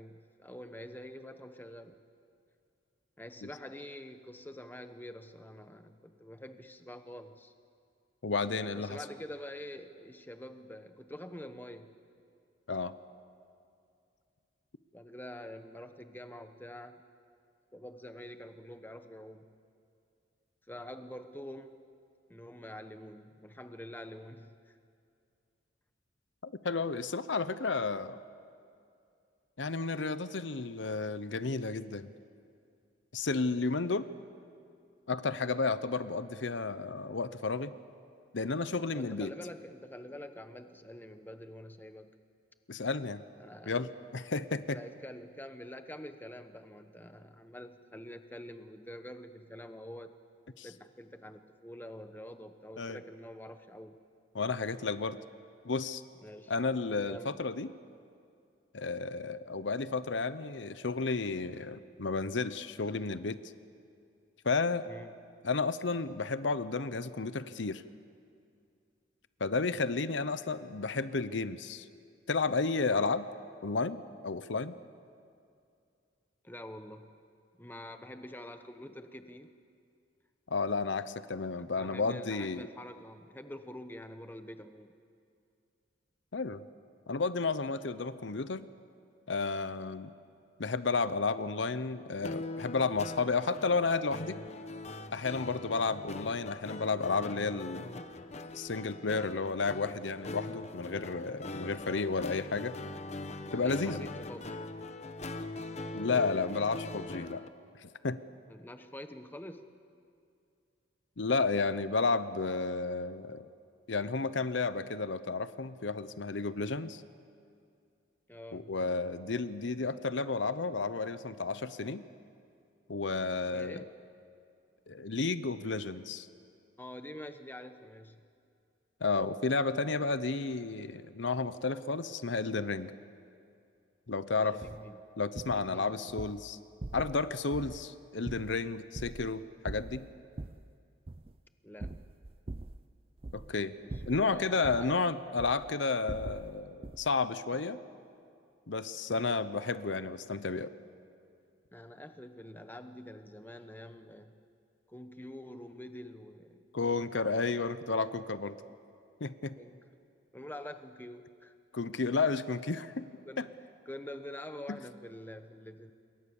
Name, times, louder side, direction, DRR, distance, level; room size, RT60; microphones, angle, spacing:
voice 1, 0.0-2.0 3.2-7.5 8.7-11.9 14.9-17.0 17.7-19.5 20.7-21.8 22.3-24.8 38.9-42.1 43.4-43.8 44.7-50.1 50.6-54.0 56.2-56.5 57.1-57.4 64.8-65.1 72.9-73.2 76.4-77.1 77.6-79.5 81.5-84.9 101.7-102.2 103.6-104.6 108.5-109.8 118.3-118.8 123.5-124.0 126.8-128.2 134.4-135.0 135.5-136.0 141.6-142.0 143.8-145.1 151.7-154.3 154.9-156.6 159.6-159.8 160.3-161.5 163.1-163.5 163.9-165.9, left 1 dB, 10° left, 8 dB, 1.0 m, -46 dB
voice 2, 8.2-9.0 12.7-12.9 26.4-28.2 29.6-32.1 33.1-34.1 35.1-37.7 38.3-39.3 42.7-43.2 43.7-44.8 50.6-50.7 52.8-53.0 54.3-55.2 55.6-56.0 56.5-57.7 58.7-63.4 64.4-64.9 65.4-67.8 69.4-71.8 72.3-73.2 73.6-74.7 80.5-82.7 86.3-86.7 87.1-88.7 89.3-90.1 90.6-94.4 95.1-97.9 98.5-102.7 103.5-104.1 105.9-107.4 107.8-108.2 111.2-113.5 113.9-117.0 118.5-122.0 122.9-123.8 124.9-126.3 129.0-132.9 134.1-134.5 135.2-136.6 136.9-140.1 143.3-143.7 144.1-147.8 148.7-150.7 156.7-158.6 159.2-159.6 161.7-163.1 163.4-163.5 164.7-164.8, left 4 dB, 85° left, 14 dB, 0.8 m, -32 dB
sound 1, 92.2-107.5, left 2 dB, 35° left, 1.0 m, -42 dB
sound 2, 134.6-134.8 135.4-135.7 136.1-136.4 136.8-137.2 137.5-137.8 138.3-139.4 139.6-140.6 141.1-141.3 141.8-142.8 143.2-143.6 143.9-144.9 145.4-145.7 146.1-146.5 146.8-147.1, right 2 dB, 30° right, 0.5 m, -43 dB
28.0 x 22.0 x 7.2 m, 2.4 s
head